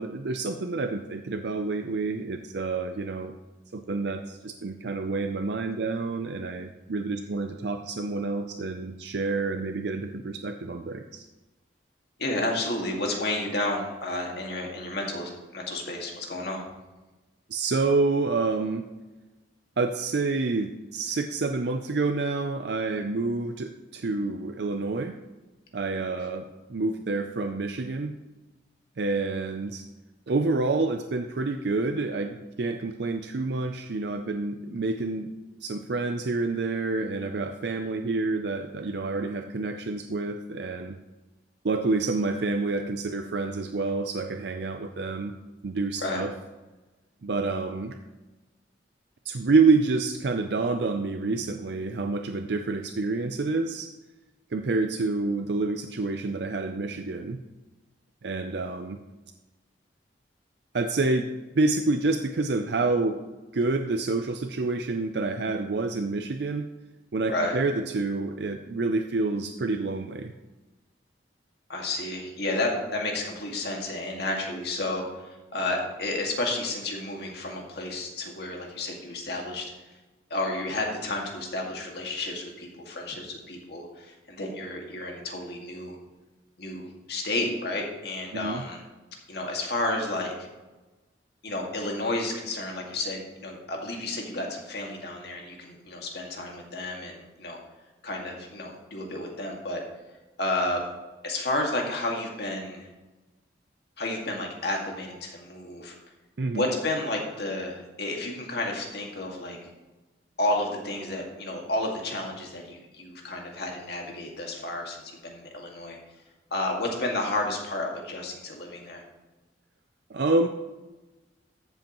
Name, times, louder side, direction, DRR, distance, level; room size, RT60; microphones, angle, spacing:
voice 1, 0.0-3.3 3.7-11.3 17.5-18.8 19.8-25.1 25.7-28.1 29.0-29.8 30.3-35.3 35.6-41.0 41.6-45.3 45.6-46.3 47.2-47.9 49.3-53.9 54.5-57.4 58.2-59.0 60.7-61.3 61.5-63.2 63.5-66.7 67.1-70.3 88.3-88.6 106.4-106.7 120.1-120.5, right 3 dB, 65° right, 6 dB, 0.5 m, -28 dB
voice 2, 12.2-16.6 46.0-46.2 67.3-67.6 71.7-79.7 80.3-86.0 86.6-88.8 89.3-90.5 91.4-97.6 98.0-99.8 100.4-100.9 101.2-102.9 104.0-105.9 106.5-109.7 110.4-116.0 116.5-119.0, left 2 dB, 65° left, 0 dB, 2.0 m, -31 dB
14.5 x 7.6 x 3.1 m, 1.1 s
head